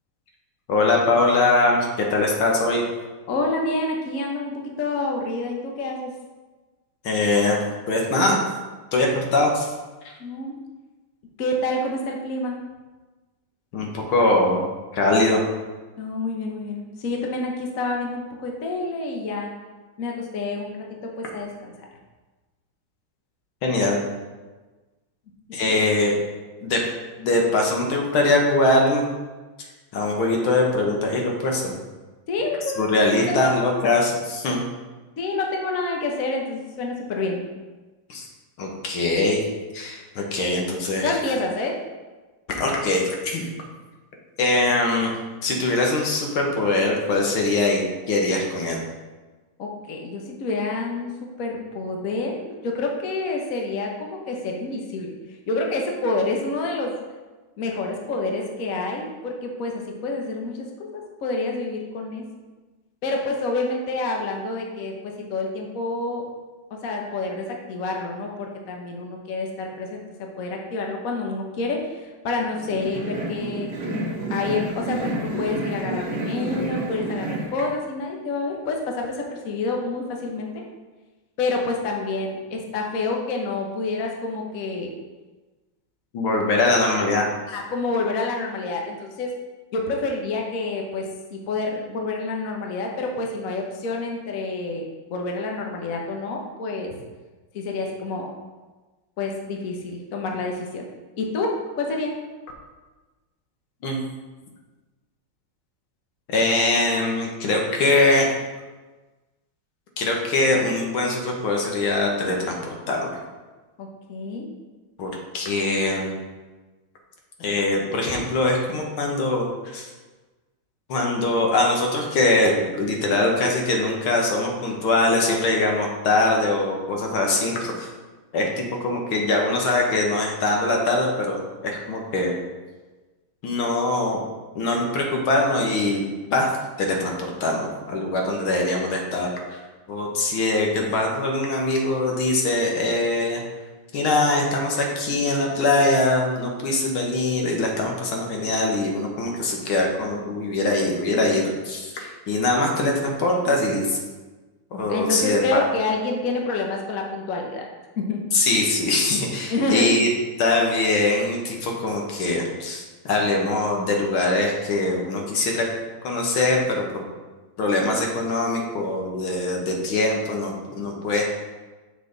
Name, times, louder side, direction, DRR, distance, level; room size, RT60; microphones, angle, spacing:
voice 1, 0.7-2.8 7.0-7.6 7.9-8.4 8.9-9.7 13.7-14.6 14.9-15.4 23.6-24.0 25.5-26.1 26.6-26.8 27.2-29.1 29.9-31.7 32.8-34.6 38.1-38.3 38.6-39.4 39.7-41.2 42.5-43.5 44.4-45.1 45.4-48.8 86.1-87.3 103.8-104.0 106.3-108.3 110.0-113.1 115.0-116.2 117.4-119.9 120.9-127.9 128.3-132.4 133.4-134.2 134.5-136.0 136.3-136.5 136.8-139.6 139.9-143.4 143.9-154.0 154.7-155.6 158.3-160.1 160.4-165.7 166.0-167.0 167.6-171.3, left 2 dB, 75° left, 0 dB, 2.0 m, -22 dB
voice 2, 3.3-6.1 10.2-10.6 11.4-12.6 16.0-19.5 20.0-21.7 25.7-25.8 32.3-33.5 35.2-37.4 41.0-41.8 49.6-55.1 55.5-57.0 57.6-62.2 63.0-66.2 66.7-73.7 74.3-80.6 81.4-84.9 87.5-89.3 89.7-91.0 91.3-97.0 97.5-98.3 99.2-100.8 101.2-102.1 113.8-114.5 154.9-157.6 158.0-158.2 159.5-160.0, left 3 dB, 50° left, 0 dB, 1.2 m, -28 dB
sound 1, 72.5-77.7, right 2 dB, 45° right, 1.7 m, -29 dB
7.6 x 6.6 x 4.0 m, 1.2 s
omnidirectional pair, 2.4 m